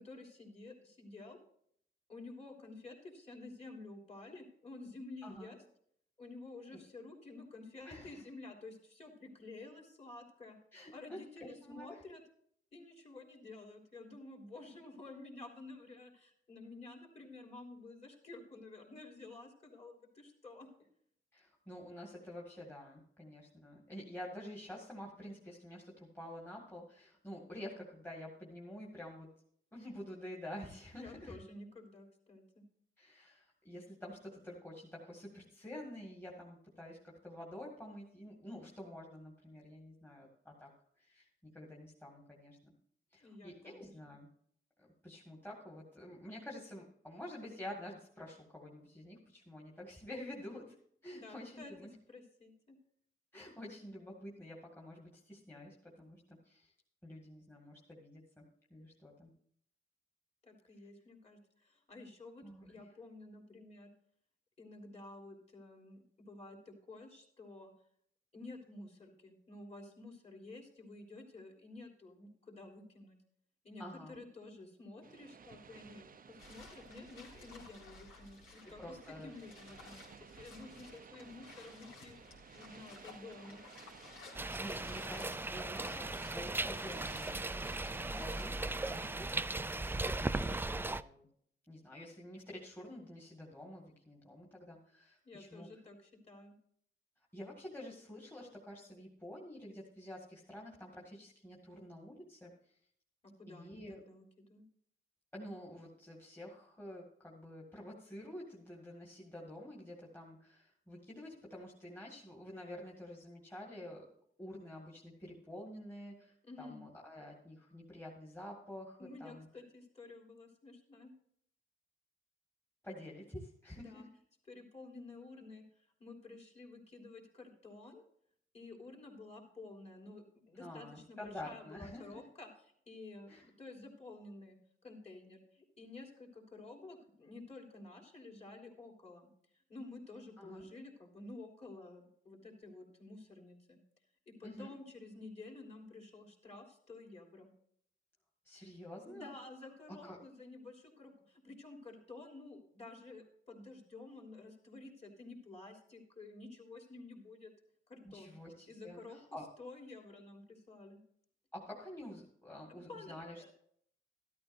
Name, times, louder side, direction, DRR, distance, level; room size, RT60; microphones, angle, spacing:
voice 1, 0.0-1.4 2.1-5.6 6.2-10.6 10.9-12.2 12.7-20.9 30.9-32.6 43.2-43.9 51.1-51.7 52.1-52.8 60.4-63.9 64.6-67.7 68.3-73.2 73.6-79.0 79.2-82.2 82.5-83.6 88.1-88.4 95.2-96.5 103.2-104.6 116.4-116.8 119.0-121.1 123.8-124.1 124.5-128.0 128.5-132.5 132.9-133.3 133.6-143.8 144.3-147.5 149.0-157.5 157.9-158.3 158.7-159.2 159.6-161.0 162.7-163.5, left 2 dB, 30° left, 1 dB, 3.4 m, -52 dB
voice 2, 5.2-5.5 6.7-6.8 7.8-8.2 10.7-12.0 21.3-29.3 29.7-31.4 33.0-40.7 41.0-42.7 43.1-44.3 44.8-50.8 51.0-51.9 53.3-56.7 57.0-58.4 58.7-59.3 62.4-62.8 73.8-74.2 78.6-79.4 84.3-91.3 91.7-95.7 97.3-102.8 103.5-104.0 105.3-114.1 114.4-119.5 122.8-124.1 130.6-132.2 133.3-133.5 140.4-140.7 144.4-144.7 148.4-149.3 150.0-150.2 158.1-159.5 161.5-163.5, left 1 dB, 10° left, -3 dB, 2.0 m, -49 dB
sound 1, 75.0-89.1, right 6 dB, 40° right, 0.7 m, -57 dB
sound 2, 76.4-88.7, left 3 dB, 80° left, 3.6 m, -56 dB
sound 3, 84.3-91.0, right 2 dB, 10° right, 0.4 m, -37 dB
13.5 x 13.0 x 2.7 m, 0.65 s
cardioid pair, 115°, 21 cm